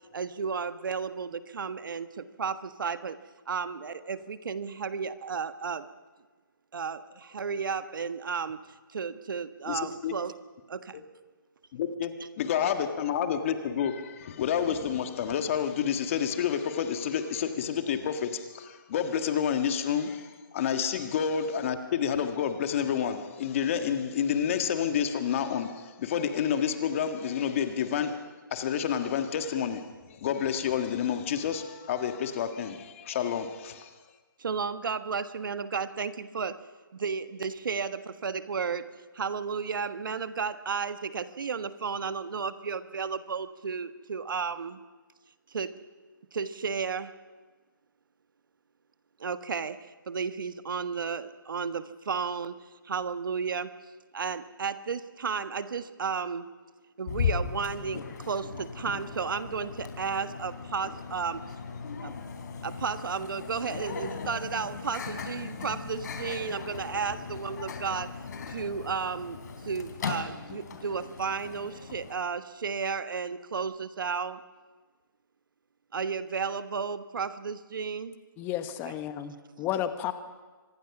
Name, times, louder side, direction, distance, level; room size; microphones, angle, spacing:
voice 1, 0.1-3.2 3.5-5.9 6.7-8.6 8.9-10.4 10.7-11.0 34.4-36.6 36.9-38.9 39.1-44.8 45.5-45.7 46.3-47.1 49.2-53.7 54.1-56.5 57.0-61.4 62.0-62.1 62.6-68.2 68.5-69.4 69.6-74.4 75.9-78.2 79.5-79.6, right 5 dB, 65° right, 1.4 m, -33 dB
voice 2, 9.7-10.1 10.9-11.0 11.7-28.2 28.5-29.8 30.1-33.9, left 8 dB, 35° left, 1.7 m, -29 dB
Microwave oven, 57.1-72.1, left 6 dB, 55° left, 3.6 m, -37 dB
voice 3, 78.4-80.1, left 11 dB, 15° left, 1.2 m, -32 dB
25.0 x 21.0 x 6.1 m
hypercardioid pair, 150°, 12 cm